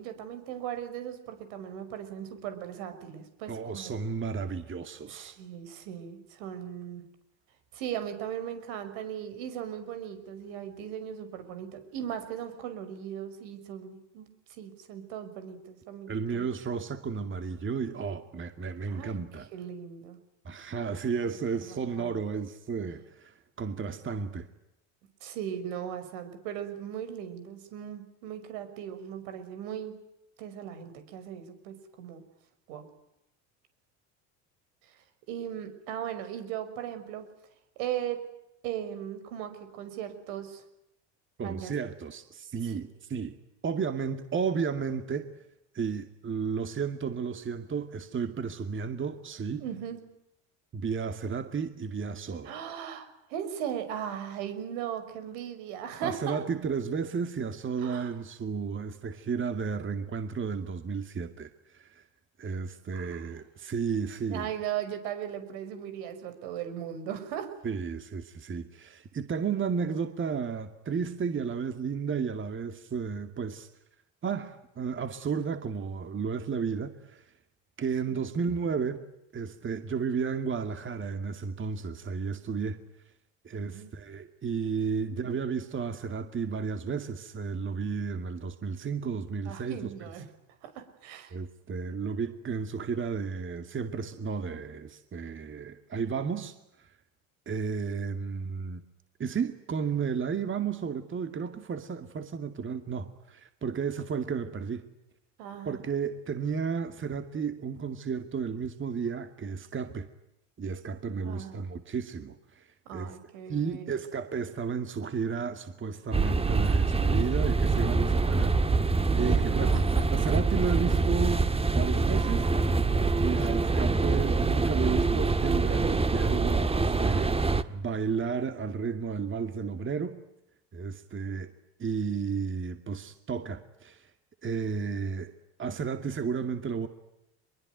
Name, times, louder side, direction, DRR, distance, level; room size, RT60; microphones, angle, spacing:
voice 1, 0.0-3.9 5.1-7.0 7.7-14.3 14.6-16.5 18.9-19.2 19.5-20.2 21.2-21.3 21.6-22.2 25.2-29.9 30.4-32.2 32.7-32.9 35.3-37.3 37.8-38.2 38.6-40.6 41.4-41.7 49.6-50.0 52.4-56.4 57.8-58.1 62.9-63.3 64.3-67.5 78.1-78.2 83.5-83.9 89.5-90.3 90.6-91.4 105.4-105.8 111.2-111.6 112.9-114.0 119.4-120.1, right 9 dB, 80° right, 9 dB, 5.8 m, -38 dB
voice 2, 3.5-5.4 16.1-19.5 20.4-24.5 41.4-43.3 43.6-45.4 45.7-49.6 50.7-52.6 56.0-62.0 62.4-64.5 67.6-73.7 74.2-77.2 77.8-79.1 79.3-82.8 83.4-89.9 91.3-96.9 97.5-98.8 99.2-104.8 105.7-110.1 110.6-113.2 113.5-119.8 120.1-122.5 123.2-130.2 130.7-131.5 131.8-134.1 134.4-135.3 135.6-136.9, right 6 dB, 30° right, 8 dB, 2.3 m, -33 dB
sound 1, 116.1-127.6, right 3 dB, 15° right, 1.7 m, -25 dB
25.0 x 22.5 x 9.4 m, 0.85 s
supercardioid pair, 95°, 38 cm